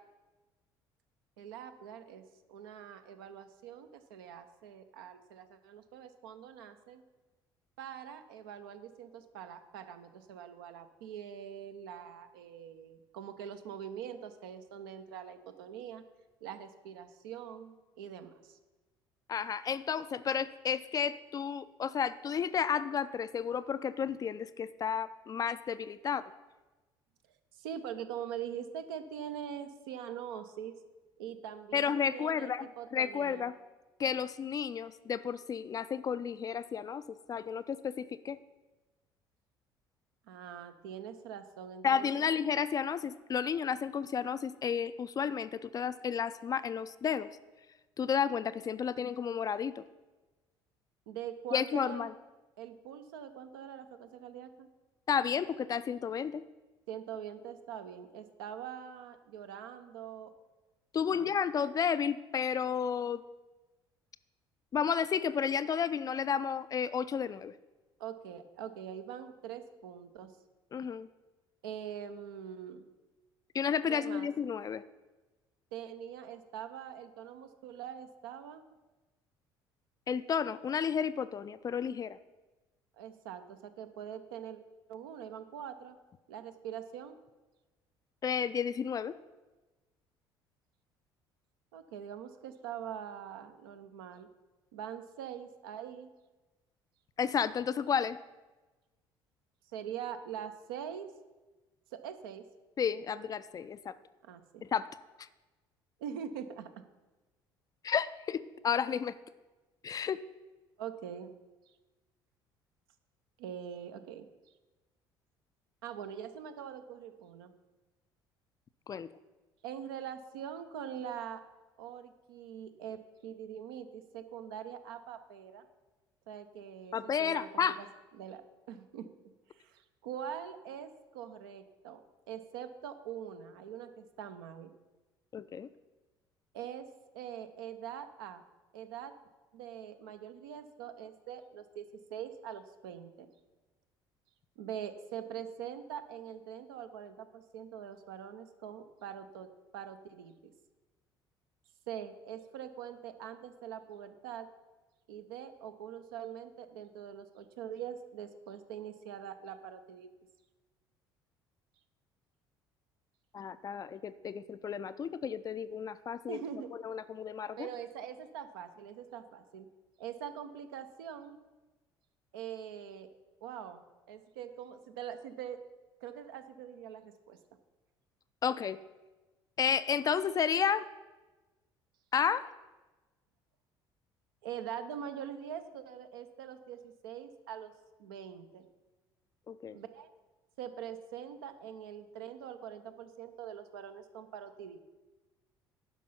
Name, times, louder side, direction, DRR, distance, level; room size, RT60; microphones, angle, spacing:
voice 1, 1.4-2.2 2.5-7.0 7.8-16.0 16.4-18.6 27.5-30.8 31.2-33.5 40.3-42.1 51.1-52.1 52.6-54.7 56.9-60.3 61.1-61.3 68.0-70.3 71.6-72.9 73.9-74.3 75.7-78.6 83.0-84.6 84.9-86.0 86.3-87.2 91.7-94.3 94.7-96.1 99.7-101.1 101.9-102.4 104.2-104.6 106.0-106.8 110.8-111.3 113.4-114.3 115.8-117.5 119.6-121.4 121.8-125.6 126.3-127.9 128.1-128.4 128.7-132.0 132.3-134.7 136.5-136.8 137.1-138.4 138.7-139.1 139.5-143.3 144.6-149.5 149.7-150.5 151.9-154.5 155.1-160.1 166.3-166.7 167.6-169.7 170.0-171.4 172.3-173.1 173.4-175.6 176.0-177.4 184.4-187.7 188.0-188.7 189.7-190.1 190.6-194.8, right 9 dB, 65° right, 9 dB, 0.7 m, -43 dB
voice 2, 19.3-26.3 31.7-33.5 34.0-38.4 41.8-47.3 48.0-49.8 51.5-52.1 55.1-56.4 60.9-63.2 64.7-67.5 70.7-71.1 73.5-74.8 80.1-82.2 88.2-89.2 97.2-98.2 102.8-103.9 104.7-104.9 107.8-109.1 109.8-110.2 118.9-119.1 126.9-127.8 135.3-135.7 163.3-166.4 166.8-167.7 178.4-178.8 179.6-180.9 182.1-182.5 189.5-189.8, left 7 dB, 30° left, 14 dB, 0.4 m, -32 dB
11.0 x 5.4 x 5.6 m, 1.2 s
figure-of-eight pair, 55°, 13 cm